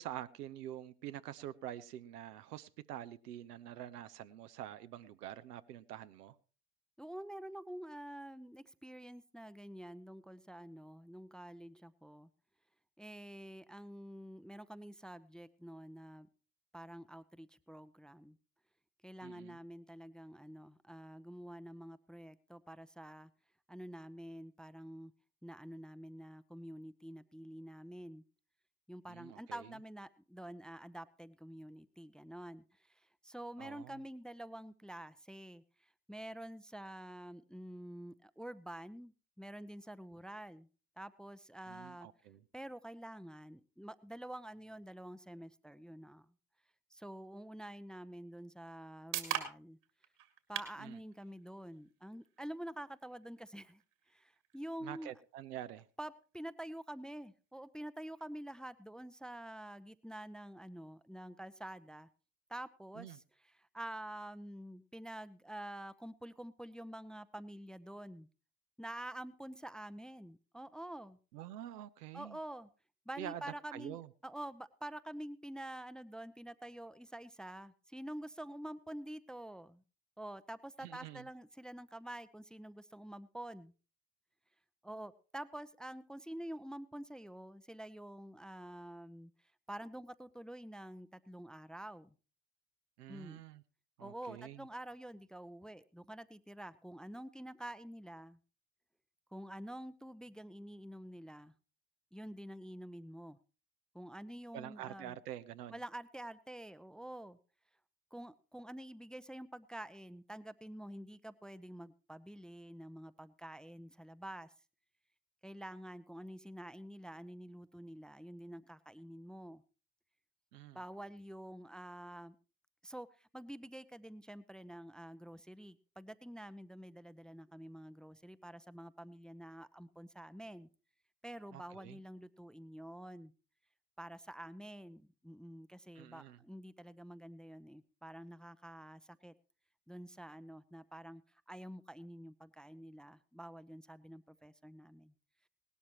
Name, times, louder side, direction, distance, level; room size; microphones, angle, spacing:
voice 1, 0.0-6.3 19.2-19.6 29.1-29.7 33.6-34.0 41.7-42.4 50.8-51.0 54.8-55.9 62.9-63.2 71.3-72.4 73.2-73.4 73.7-74.1 80.8-81.2 93.0-93.6 94.0-94.6 104.5-105.8 120.5-120.8 131.5-132.0 136.0-136.4, right 12 dB, 75° right, 0.8 m, -47 dB
voice 2, 7.0-12.3 13.0-16.3 16.7-18.4 19.0-23.3 23.7-25.1 25.4-28.2 28.9-40.7 41.0-42.1 42.5-46.3 46.9-49.8 50.5-53.8 54.1-55.1 56.0-62.1 62.5-68.3 68.8-71.2 72.1-72.7 73.1-79.8 80.2-83.7 84.8-89.3 89.7-92.1 93.1-93.4 94.0-98.4 99.3-101.5 102.1-103.4 103.9-105.2 105.7-107.4 108.1-114.5 115.4-119.6 120.7-122.4 122.8-130.7 131.2-133.3 134.0-139.3 139.9-145.1, right 1 dB, ahead, 0.6 m, -48 dB
sound 1, 48.4-62.3, right 11 dB, 55° right, 2.3 m, -49 dB
18.5 x 12.5 x 3.0 m
figure-of-eight pair, 50°, 48 cm